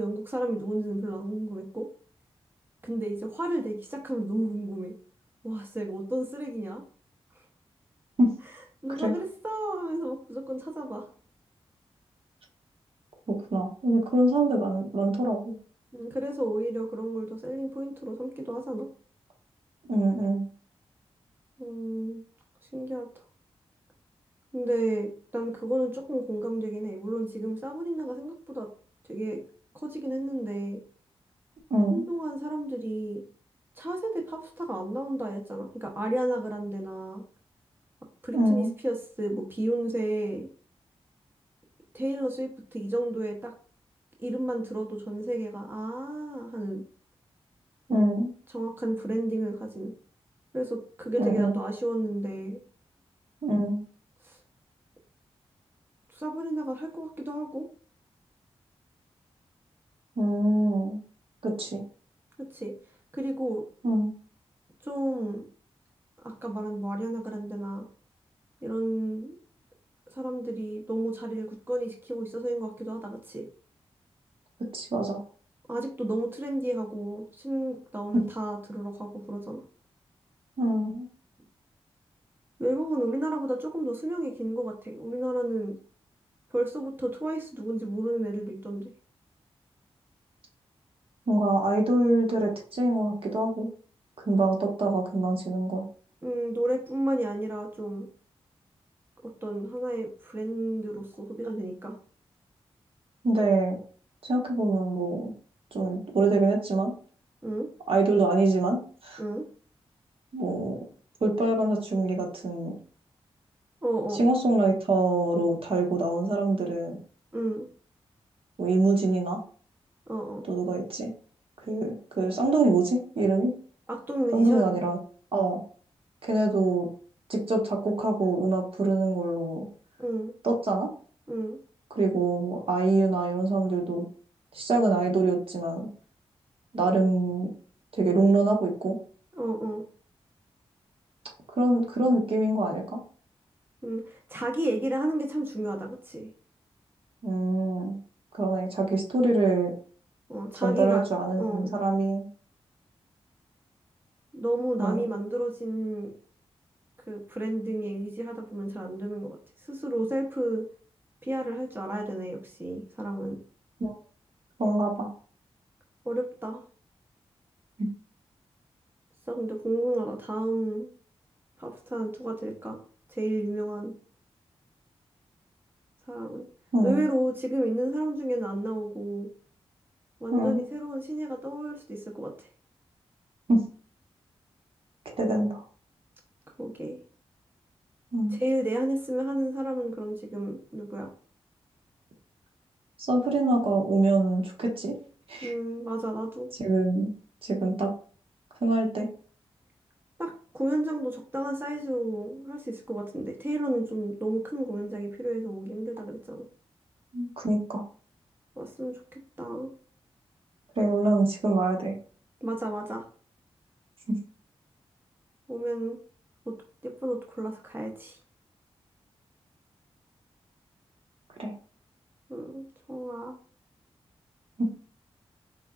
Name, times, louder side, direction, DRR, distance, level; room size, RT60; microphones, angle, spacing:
voice 1, 0.0-1.9 2.8-4.9 5.4-6.8 8.8-11.1 15.9-18.9 21.6-22.2 22.7-23.1 24.5-28.7 29.1-29.4 29.8-30.8 31.9-33.2 33.8-37.2 38.2-40.5 41.9-43.5 44.2-46.8 47.9-48.0 48.5-49.9 50.5-52.6 54.2-54.4 56.1-57.7 62.5-62.7 63.1-63.6 64.8-65.5 66.2-67.9 68.6-69.4 70.1-73.4 75.7-79.6 82.6-85.7 86.5-88.9 96.2-98.1 99.4-101.9 107.4-107.7 109.2-109.4 113.8-114.2 117.3-117.7 120.1-120.4 123.9-124.8 130.0-130.3 131.3-131.6 139.3-139.8 143.8-146.3 150.3-151.0 151.4-151.7 154.3-156.1 157.1-159.4 159.7-160.6 161.2-163.4 166.0-166.6 169.3-170.9 171.6-172.8 173.1-173.9 176.1-176.4 176.8-179.3 180.2-182.5 186.6-187.0 188.3-191.1 195.4-196.5 200.2-206.4 208.6-209.7 212.4-213.1 215.5-216.0 216.5-216.6 216.8-218.2 222.3-223.3, right 1 dB, 20° right, 1 dB, 0.9 m, -32 dB
voice 2, 13.3-15.5 19.9-20.5 31.7-32.1 38.3-38.7 47.9-48.3 51.2-51.6 53.4-53.8 60.2-61.0 61.4-61.8 63.8-64.1 74.7-75.2 78.1-78.3 80.6-81.1 91.3-93.7 94.3-95.9 103.2-103.8 104.2-105.3 105.7-106.9 107.9-109.2 110.3-110.8 111.2-112.7 114.2-117.0 118.6-119.4 120.5-121.1 121.7-123.5 124.3-125.0 125.3-125.6 126.2-126.9 127.3-129.7 130.4-130.9 132.0-134.0 134.5-135.9 136.7-137.5 138.0-139.0 141.6-143.0 147.2-148.0 148.4-149.7 150.6-152.3 154.8-155.1 163.8-163.9 164.6-165.1 167.8-167.9 176.7-177.0 180.3-180.6 183.5-183.6 185.2-185.6 188.1-188.4 193.0-194.9 195.3-195.5 196.6-197.1 197.4-197.9 198.6-199.1 207.1-207.8 210.8-211.9 214.1-214.2 221.4-221.5 224.6-224.7, right 2 dB, 65° right, 1 dB, 1.2 m, -25 dB
4.7 x 3.8 x 2.4 m, 0.42 s
cardioid pair, 70°, 10 cm